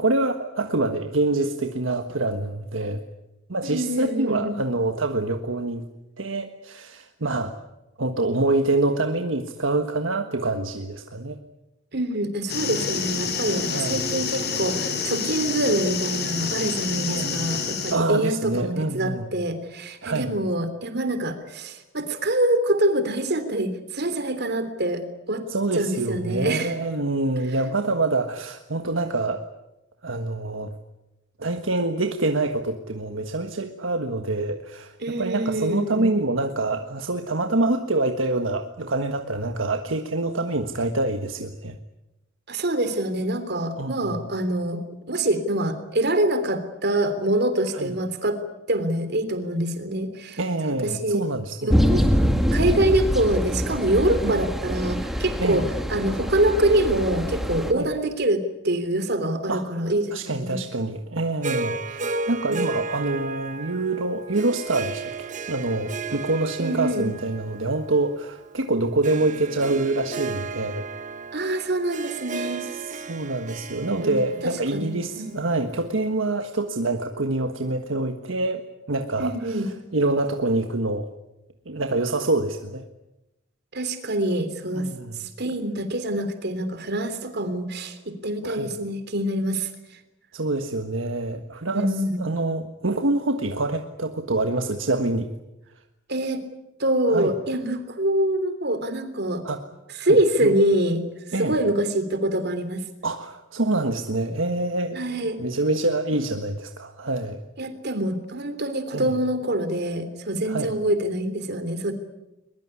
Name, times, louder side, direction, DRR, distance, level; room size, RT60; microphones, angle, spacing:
voice 1, 0.0-3.0 3.5-5.8 6.2-7.6 8.0-11.4 13.7-14.0 17.1-17.5 17.9-19.3 20.0-20.3 25.5-29.4 30.0-30.7 31.4-41.8 43.8-44.3 47.7-47.9 50.4-51.8 52.1-52.4 54.2-54.4 55.4-55.7 57.7-57.9 59.5-59.7 60.1-70.9 72.6-81.1 81.6-82.9 84.7-85.2 88.4-88.7 90.3-95.3 97.1-97.3 99.4-99.6 100.0-100.6 101.3-101.6 103.0-107.4 108.9-109.1 110.4-110.7, right 2 dB, 80° right, 6 dB, 1.5 m, -26 dB
voice 2, 3.6-4.6 11.9-25.5 25.7-26.7 35.0-36.1 42.5-44.8 45.1-48.4 48.7-50.4 50.8-51.2 51.6-52.0 52.5-55.6 55.9-60.6 62.5-62.6 66.6-67.1 71.3-72.6 74.0-74.2 74.4-75.3 79.2-79.7 83.7-84.9 85.2-89.7 91.7-92.2 96.1-96.4 96.8-99.4 100.0-101.0 101.4-102.8 104.9-105.4 107.6-111.9, right 1 dB, 55° right, 10 dB, 3.3 m, -25 dB
sound 1, 12.5-18.0, left 5 dB, 55° left, 4.4 m, -28 dB
sound 2, 51.7-57.7, equal, ahead, 2.2 m, -24 dB
Harp, 61.4-75.8, right 3 dB, 40° right, 1.2 m, -34 dB
22.5 x 21.5 x 9.8 m, 0.92 s
head